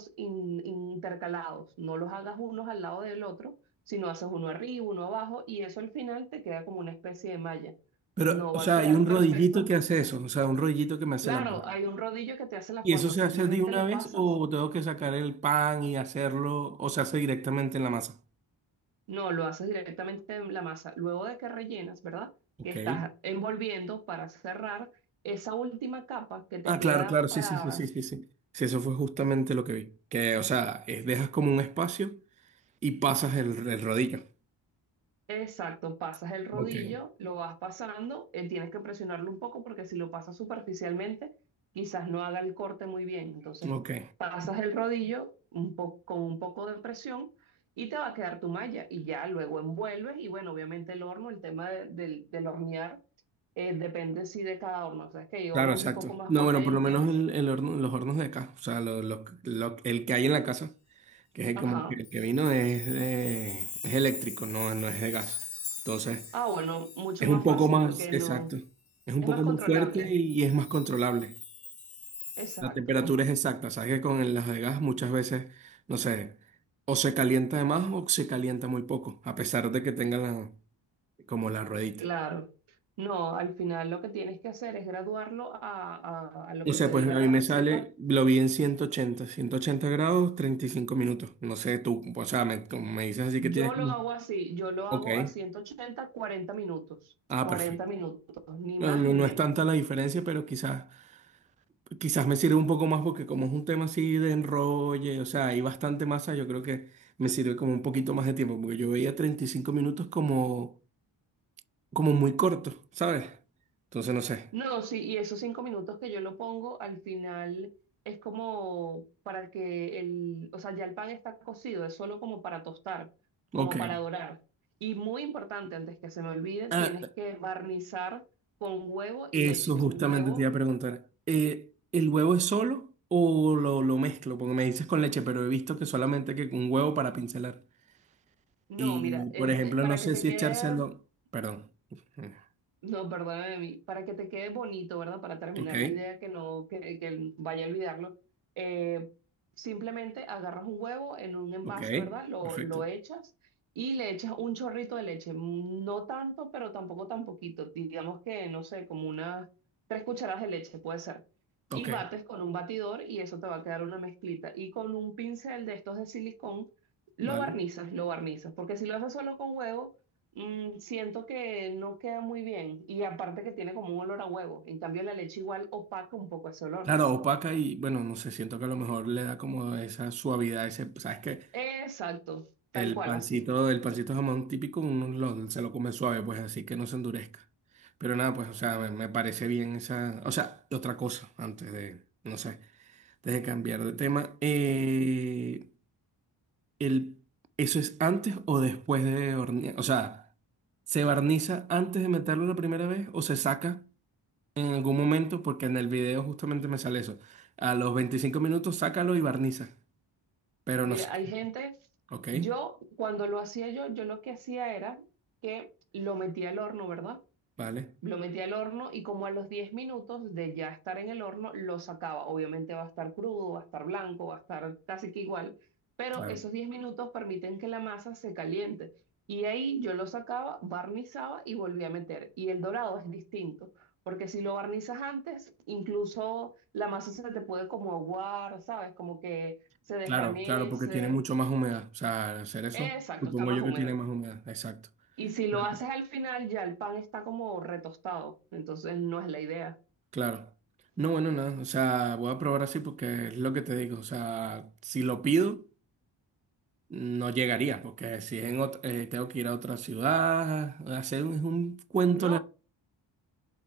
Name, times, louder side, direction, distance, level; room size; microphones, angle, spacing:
voice 1, 0.0-3.5 3.9-7.7 8.2-9.7 11.2-14.2 19.1-22.3 22.6-24.9 25.2-27.8 35.3-41.3 41.7-43.7 44.2-47.3 47.8-53.0 53.6-57.0 61.6-61.9 66.3-68.5 69.2-70.1 72.4-73.1 82.0-82.5 83.0-87.8 93.4-96.8 97.4-99.5 114.5-117.7 118.1-123.1 123.6-124.4 124.8-128.2 128.6-130.4 138.7-140.8 142.8-148.1 148.6-149.1 149.6-153.2 153.8-159.5 159.9-161.2 161.7-166.7 167.2-169.9 170.3-176.9 181.5-182.4 182.7-183.4 210.9-211.7 212.3-215.0 215.4-215.7 215.9-217.2 218.0-225.5 226.0-228.9 229.3-233.7 234.1-236.5 236.7-239.5 239.9-241.2 242.7-243.9 245.2-249.7 262.1-262.4, right 6 dB, 80° right, 1.0 m, -35 dB
voice 2, 8.2-11.5 12.8-18.1 22.7-23.0 26.6-28.3 28.5-32.2 32.8-34.3 36.5-37.0 43.6-44.1 55.5-60.7 61.1-65.4 65.9-66.3 67.2-68.6 69.1-71.4 72.6-76.3 76.9-80.5 81.3-82.0 86.7-93.9 94.9-95.3 97.3-97.7 98.8-101.2 102.0-106.9 107.2-110.7 111.9-113.4 113.9-114.5 123.5-123.9 126.7-127.0 129.3-137.6 138.8-140.9 141.3-141.7 142.2-142.4 145.6-146.0 151.6-152.8 161.7-162.0 167.2-167.4 176.9-181.5 182.7-187.3 188.0-192.0 192.2-192.6 193.2-195.7 196.8-197.2 197.6-200.2 200.9-203.9 204.6-209.7 210.7-211.1 212.1-212.5 217.6-217.9 226.2-226.4 240.1-242.9 243.2-244.8 250.1-250.5 251.0-255.6 256.9-262.4, right 5 dB, 20° right, 0.3 m, -29 dB
Chime, 62.0-68.1 68.6-68.7 70.3-72.6, left 5 dB, 50° left, 2.0 m, -41 dB
6.9 x 3.3 x 4.3 m
cardioid pair, 85°, 48 cm